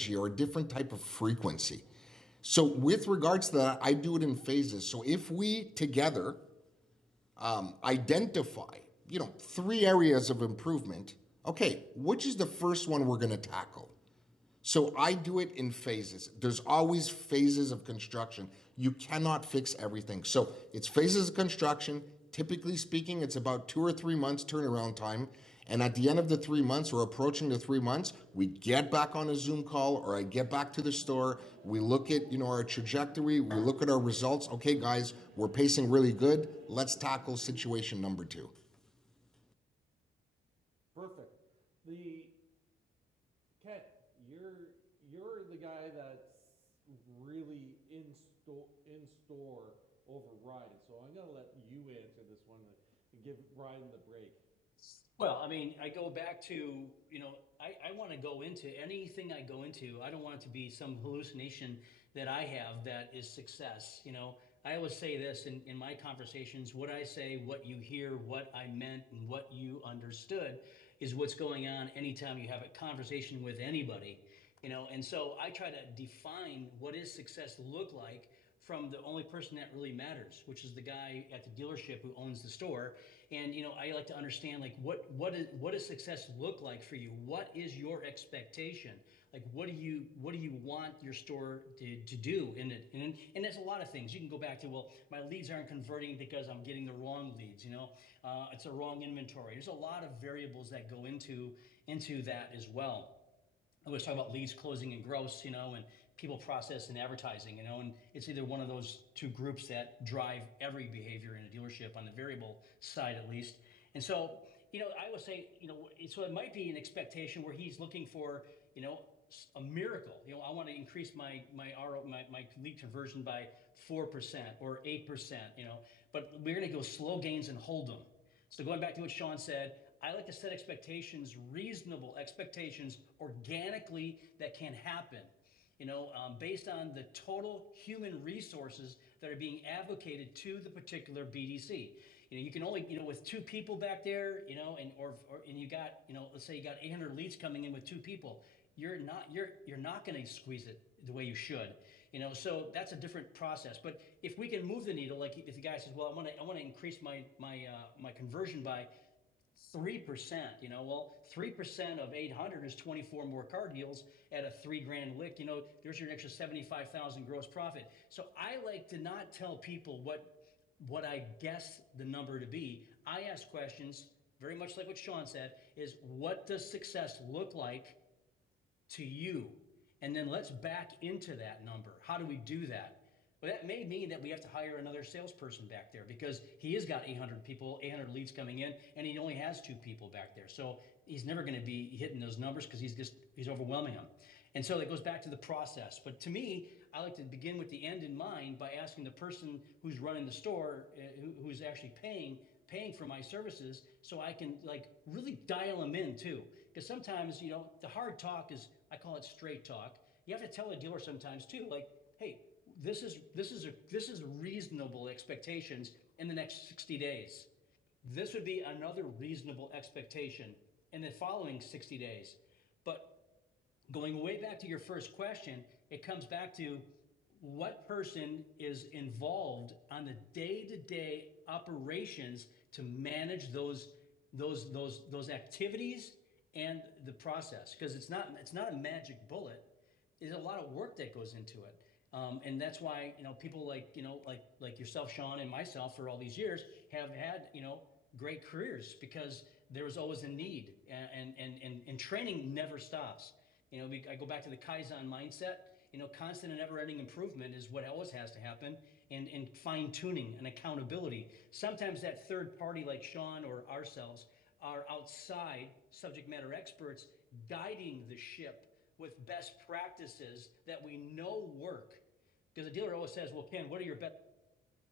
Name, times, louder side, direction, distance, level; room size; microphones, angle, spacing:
voice 1, 0.0-6.4 7.4-8.8 9.1-11.1 11.4-13.9 14.6-38.5, left 1 dB, 5° left, 0.4 m, -32 dB
sound 1, 26.3-27.6 27.9-28.0 28.7-37.7, right 2 dB, 65° right, 3.0 m, -56 dB
voice 2, 40.9-42.3 43.6-54.4, right 4 dB, 30° right, 0.8 m, -53 dB
voice 3, 54.8-103.1 103.8-128.1 128.3-129.7 130.0-159.1 159.6-170.5 170.8-174.1 174.4-177.9 178.9-179.6 180.0-182.9 183.4-202.4 202.7-209.9 210.3-211.8 212.2-212.4 212.7-217.5 218.0-220.6 220.9-223.0 223.9-225.6 225.9-226.8 227.4-234.0 234.3-236.1 236.5-239.6 240.2-241.7 242.1-247.8 248.1-268.6 269.0-272.0 272.6-274.1, left 7 dB, 50° left, 0.6 m, -44 dB
18.5 x 10.5 x 3.0 m
cardioid pair, 90°, 20 cm